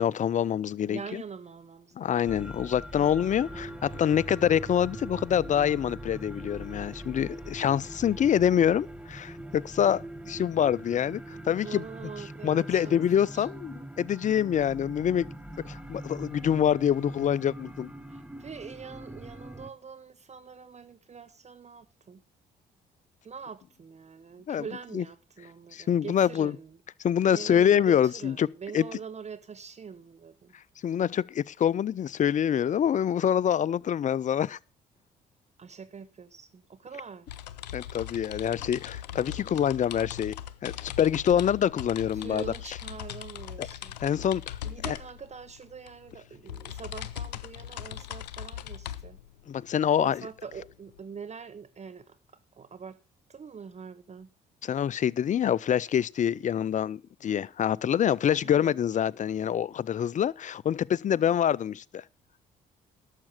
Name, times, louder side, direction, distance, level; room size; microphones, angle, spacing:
voice 1, 0.0-1.2 2.0-11.8 12.4-15.3 15.6-17.9 24.5-24.6 24.9-25.0 25.7-26.5 27.0-28.5 28.7-28.8 30.8-34.6 37.7-40.4 40.6-42.4 43.6-43.7 44.0-44.5 44.9-45.0 49.5-50.3 54.6-62.0, left 9 dB, 35° left, 0.5 m, -26 dB
voice 2, 0.9-2.1 2.9-3.2 3.5-3.8 11.6-13.5 18.1-22.2 23.2-26.8 27.3-30.5 35.6-37.4 42.1-43.9 44.6-49.2 50.0-52.2 52.5-53.0 53.3-54.3 58.4-58.7 61.1-61.3, right 6 dB, 30° right, 0.8 m, -44 dB
sound 1, 2.3-19.7, right 1 dB, 5° right, 1.4 m, -42 dB
sound 2, 37.3-51.0, left 11 dB, 85° left, 0.5 m, -40 dB
12.0 x 7.5 x 5.9 m
hypercardioid pair, 45°, 21 cm